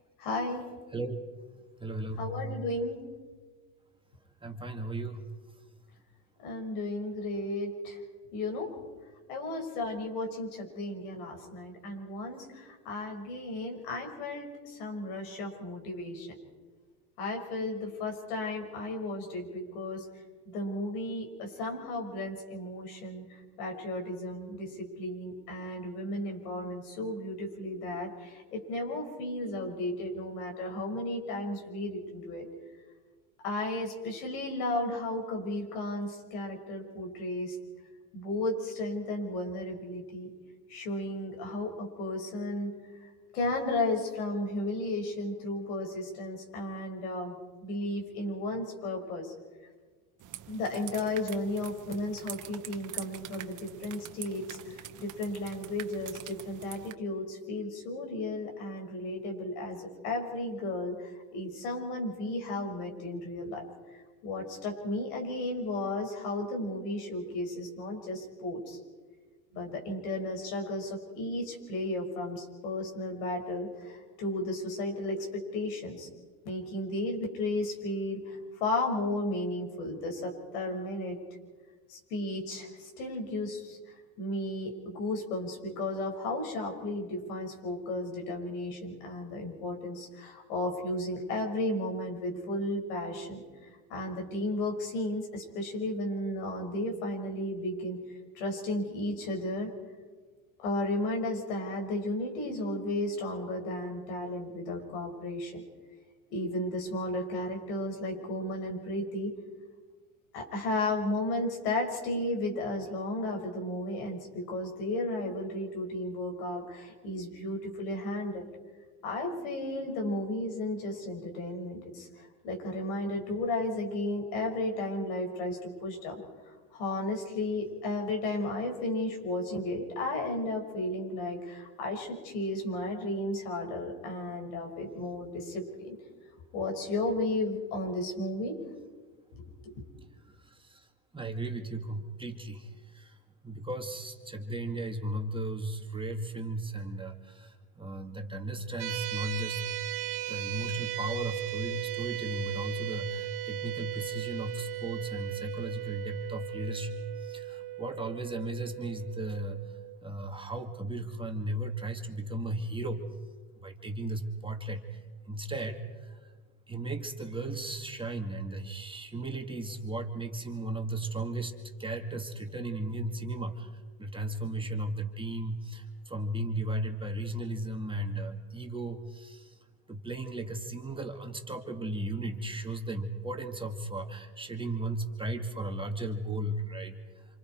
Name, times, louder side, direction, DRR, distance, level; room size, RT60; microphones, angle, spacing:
voice 1, 0.2-0.7 2.1-3.0 6.4-8.0 8.3-8.7 9.3-16.3 17.2-20.1 20.5-32.5 33.4-37.6 38.1-40.3 40.7-42.7 43.0-47.3 47.6-49.3 50.5-63.6 63.9-68.8 69.5-76.1 76.4-81.2 81.9-93.4 93.9-98.0 98.3-99.7 100.6-105.6 106.3-109.3 110.3-118.4 119.0-126.2 126.4-135.9 136.5-138.5 139.3-139.7, left 1 dB, 80° left, 2 dB, 6.5 m, -34 dB
voice 2, 1.8-2.3 4.4-5.2 140.3-140.9 141.1-143.2 143.4-149.6 150.3-159.6 160.0-163.0 163.6-165.0 165.3-165.8 166.7-171.5 171.8-173.7 174.0-179.5 179.9-187.0, right 1 dB, 10° right, 3 dB, 2.4 m, -35 dB
sound 1, 50.2-56.9, right 12 dB, 40° right, 1.5 m, -45 dB
sound 2, 148.8-160.0, right 15 dB, 55° right, 1.7 m, -37 dB
27.5 x 27.0 x 4.8 m, 1.4 s
supercardioid pair, 105°, 45 cm